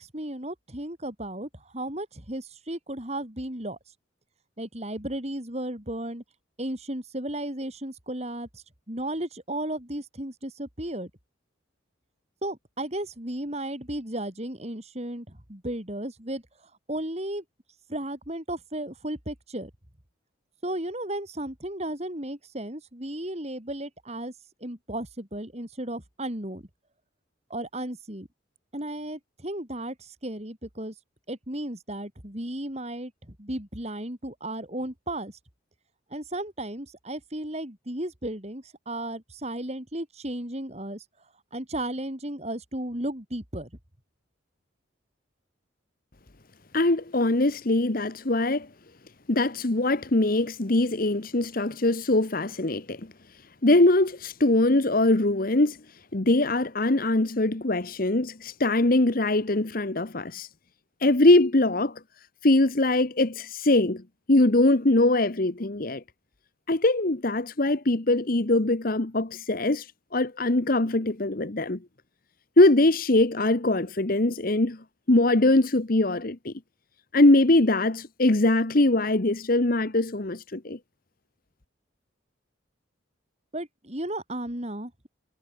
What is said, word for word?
makes me, you know, think about how much history could have been lost. Like libraries were burned, ancient civilizations collapsed, knowledge, all of these things disappeared. So I guess we might be judging ancient builders with only fragment of a full picture. So you know when something doesn't make sense, we label it as impossible instead of unknown or unseen. And I think that's scary because it means that we might be blind to our own past. And sometimes I feel like these buildings are silently changing us and challenging us to look deeper. And honestly, that's why that's what makes these ancient structures so fascinating. They're not just stones or ruins, they are unanswered questions standing right in front of us. Every block feels like it's saying, "You don't know everything yet." I think that's why people either become obsessed or uncomfortable with them. You know, they shake our confidence in modern superiority. And maybe that's exactly why they still matter so much today. But you know, Amna,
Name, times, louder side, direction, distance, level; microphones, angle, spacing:
voice 1, 0.0-3.8 4.6-6.2 6.6-11.1 12.4-16.4 16.9-17.4 17.9-19.7 20.6-24.3 24.6-26.6 27.5-28.3 28.7-30.9 31.3-33.1 33.4-35.3 36.1-41.0 41.5-43.7 83.5-85.1, right 1 dB, 35° right, 4.2 m, -34 dB
voice 2, 46.7-48.7 49.3-53.1 53.6-55.8 56.1-60.5 61.0-62.0 62.4-64.0 64.3-66.0 66.7-71.8 72.6-76.5 77.1-80.8, left 2 dB, 45° left, 1.2 m, -22 dB
head